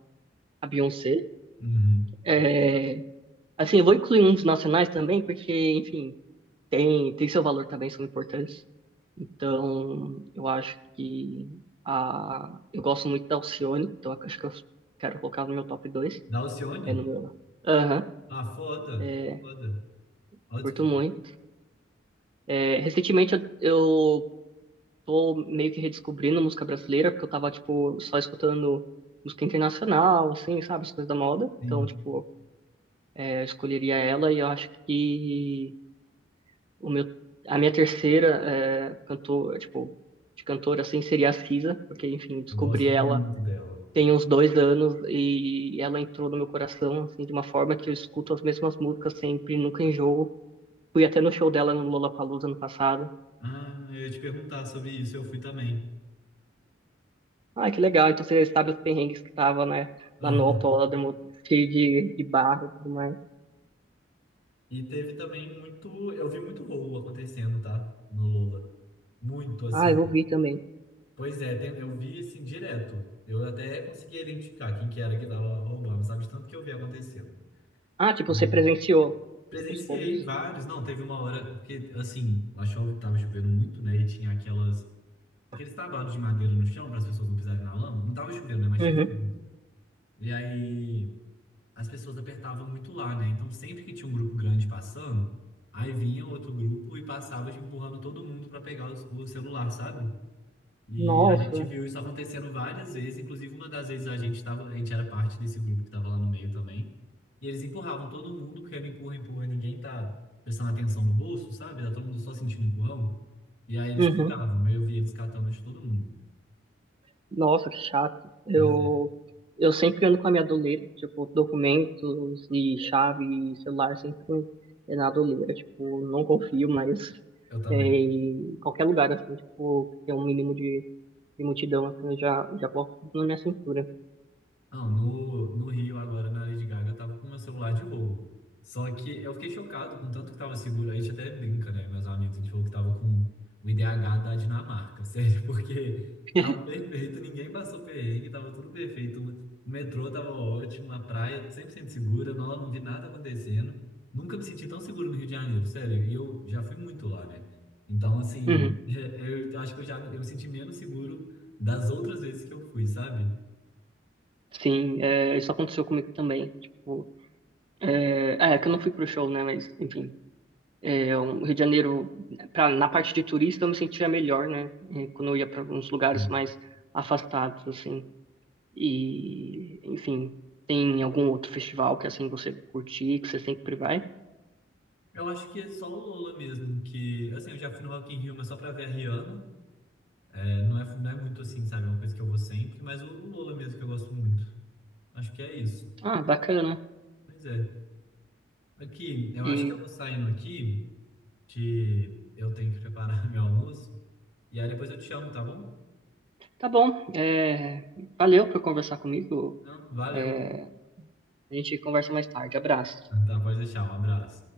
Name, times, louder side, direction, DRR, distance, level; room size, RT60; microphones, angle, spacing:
voice 1, 0.6-1.3 2.3-3.0 3.6-6.1 6.7-8.6 9.2-14.6 15.0-16.2 16.9-17.3 17.6-18.0 19.0-19.4 20.6-21.1 22.5-24.2 25.1-28.8 29.2-32.2 33.2-35.7 36.8-37.1 37.4-39.9 40.5-43.2 44.0-50.3 50.9-53.1 57.6-59.9 60.2-61.1 61.5-63.2 69.7-70.6 78.0-79.1 79.9-80.0 88.8-89.1 101.0-101.7 114.0-114.3 117.3-118.1 118.5-119.1 119.6-120.9 121.2-124.5 124.9-127.2 127.7-130.8 131.4-132.9 133.1-133.9 146.3-146.5 158.5-158.7 164.6-166.5 166.9-167.0 167.8-170.1 170.8-176.5 176.9-178.1 178.8-180.3 180.7-184.1 196.0-196.8 199.4-199.8 206.6-209.5 210.1-210.6 211.5-213.0, right 3 dB, 30° right, 14 dB, 0.4 m, -25 dB
voice 2, 1.6-2.1 16.3-17.0 18.3-19.0 19.4-19.8 20.5-20.7 31.6-31.9 42.5-43.8 53.4-55.9 60.2-60.6 64.7-68.6 69.2-70.0 71.2-77.4 78.3-78.6 79.5-84.8 85.5-89.3 90.2-91.1 91.8-95.3 95.7-100.2 100.9-106.9 107.4-110.1 110.5-113.2 113.7-116.1 118.5-118.9 127.5-128.0 134.7-138.2 138.6-143.3 143.6-146.1 146.4-153.8 154.1-157.4 157.9-161.2 161.6-163.4 176.1-176.3 185.1-189.4 190.3-194.5 195.1-195.8 197.3-197.7 198.8-200.8 201.5-203.9 204.5-205.7 209.6-210.4 213.1-214.4, equal, 85° left, 0 dB, 2.7 m, -31 dB
19.5 x 17.0 x 3.5 m, 1.1 s
head